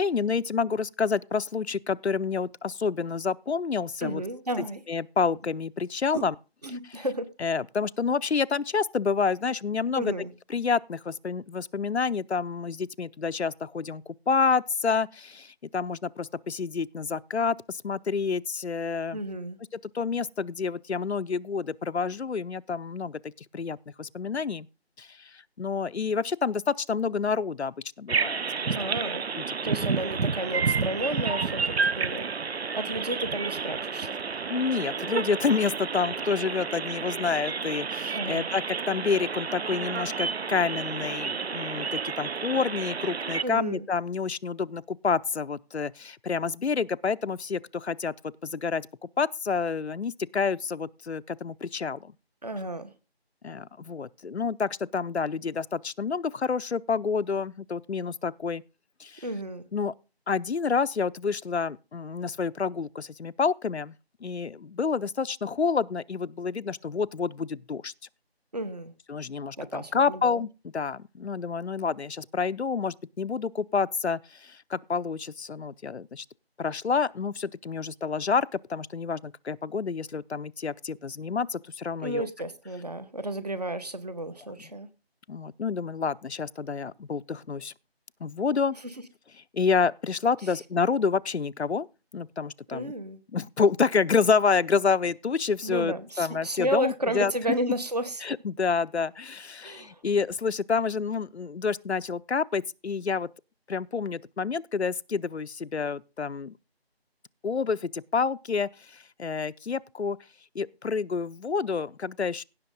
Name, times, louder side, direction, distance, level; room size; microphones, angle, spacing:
voice 1, 0.0-4.2 4.9-6.3 7.4-10.1 10.5-19.2 19.9-24.7 25.0-28.4 29.4-29.7 34.5-48.1 48.4-48.9 49.2-52.1 53.4-58.6 59.0-59.2 59.7-59.9 60.3-63.9 64.2-67.9 69.1-76.3 76.6-82.3 85.3-87.7 88.2-88.7 89.5-91.9 92.1-92.9 93.3-97.3 98.2-103.3 103.7-106.5 107.4-110.2 110.5-112.4, left 5 dB, 85° left, 0.6 m, -28 dB
voice 2, 4.0-4.8 6.1-6.2 6.6-7.3 9.9-10.3 19.1-19.6 28.7-29.2 29.6-32.3 32.7-34.1 38.1-38.5 43.4-43.8 52.4-52.9 59.2-59.7 68.5-68.9 69.6-70.4 82.0-84.9 92.7-93.2 95.6-98.3 99.6-100.0, right 1 dB, 40° right, 1.3 m, -32 dB
sound 1, 28.1-43.4, right 5 dB, 75° right, 0.6 m, -30 dB
16.5 x 6.5 x 3.8 m
figure-of-eight pair, 170°, 32 cm